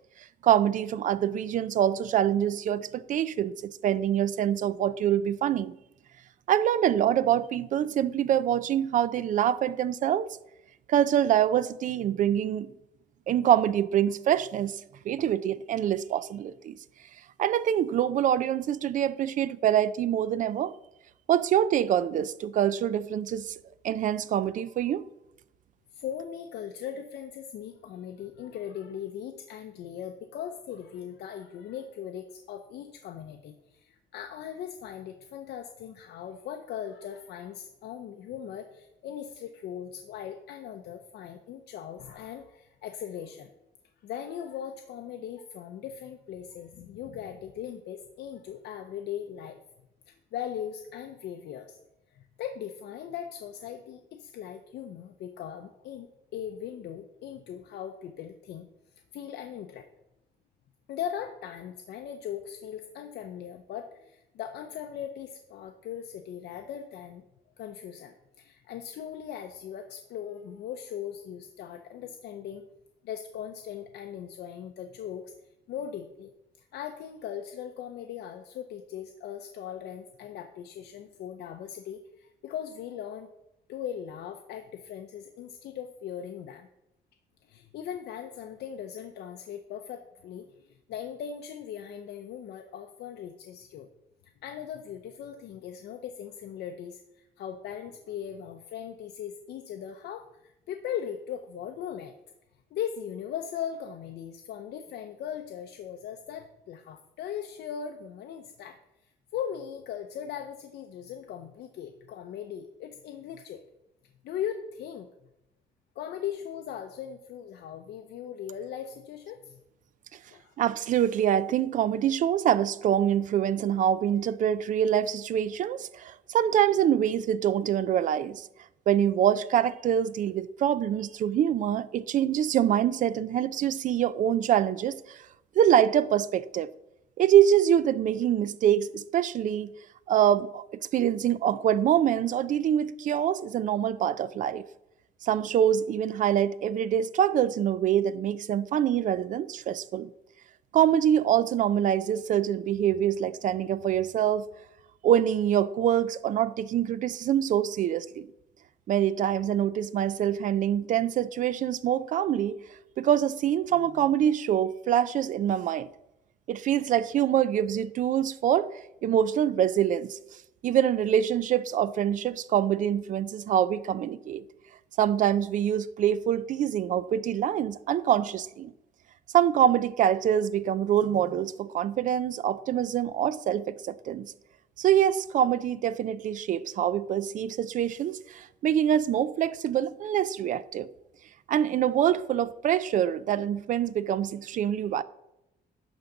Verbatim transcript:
Comedy from other regions also challenges your expectations, expanding your sense of what you'll be funny. I've learned a lot about people simply by watching how they laugh at themselves. Cultural diversity in bringing in comedy brings freshness, creativity, and endless possibilities. And I think global audiences today appreciate variety more than ever. What's your take on this? Do cultural differences enhance comedy for you? For me, cultural differences make comedy incredibly rich and layered because they reveal the unique quirks of each community. I always find it fantastic how one culture finds um, humor in street rules while another finds in chaos and exaggeration. When you watch comedy from different places, you get a glimpse into everyday life, values, and behaviors that define that society. It's like humor become in a window into how people think, feel, and interact. There are times when a joke feels unfamiliar, but the unfamiliarity sparks curiosity rather than confusion. And slowly, as you explore more shows, you start understanding this constant and enjoying the jokes more deeply. I think cultural comedy also teaches us tolerance and appreciation for diversity because we learn to laugh at differences instead of fearing them. Even when something doesn't translate perfectly, the intention behind the humor often reaches you. Another beautiful thing is noticing similarities, how parents behave, how friends teases each other, how people react to awkward moments. These universal comedies from different cultures shows us that laughter is shared human instinct. For me, cultural diversity doesn't complicate comedy, it's enrich it. Do you think comedy shows also influence how we view real life situations? Absolutely. I think comedy shows have a strong influence on how we interpret real life situations, sometimes in ways we don't even realize. When you watch characters deal with problems through humor, it changes your mindset and helps you see your own challenges with a lighter perspective. It teaches you that making mistakes, especially uh, experiencing awkward moments or dealing with chaos, is a normal part of life. Some shows even highlight everyday struggles in a way that makes them funny rather than stressful. Comedy also normalizes certain behaviors like standing up for yourself, owning your quirks, or not taking criticism so seriously. Many times I notice myself handling tense situations more calmly because a scene from a comedy show flashes in my mind. It feels like humor gives you tools for emotional resilience. Even in relationships or friendships, comedy influences how we communicate. Sometimes we use playful teasing or witty lines unconsciously. Some comedy characters become role models for confidence, optimism, or self acceptance. So, yes, comedy definitely shapes how we perceive situations, making us more flexible and less reactive. And in a world full of pressure, that influence becomes extremely valuable.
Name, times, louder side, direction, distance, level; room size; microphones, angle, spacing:
voice 1, 0.4-5.7 6.5-10.4 10.9-12.7 13.3-14.8 15.1-16.8 17.4-20.7 21.3-23.5 23.8-25.0 120.6-128.5 128.9-135.2 135.6-136.7 137.2-139.7 140.1-144.6 145.2-150.1 150.7-154.5 155.0-158.3 158.9-162.6 163.0-165.9 166.5-168.7 169.0-170.2 170.6-174.4 175.0-178.7 179.3-184.3 184.8-190.9 191.5-195.0, right 10 dB, 50° right, 0.4 m, -25 dB
voice 2, 25.9-43.5 44.0-49.6 50.1-51.8 52.1-59.8 60.9-67.2 67.6-72.6 73.0-75.3 75.7-76.3 76.6-83.3 83.7-86.7 87.5-93.9 94.4-102.2 102.7-108.8 109.3-113.6 114.2-115.1 116.0-119.6 120.3-120.5, left 9 dB, 75° left, 0.7 m, -39 dB
11.5 x 3.9 x 7.1 m
cardioid pair, 165°, 17 cm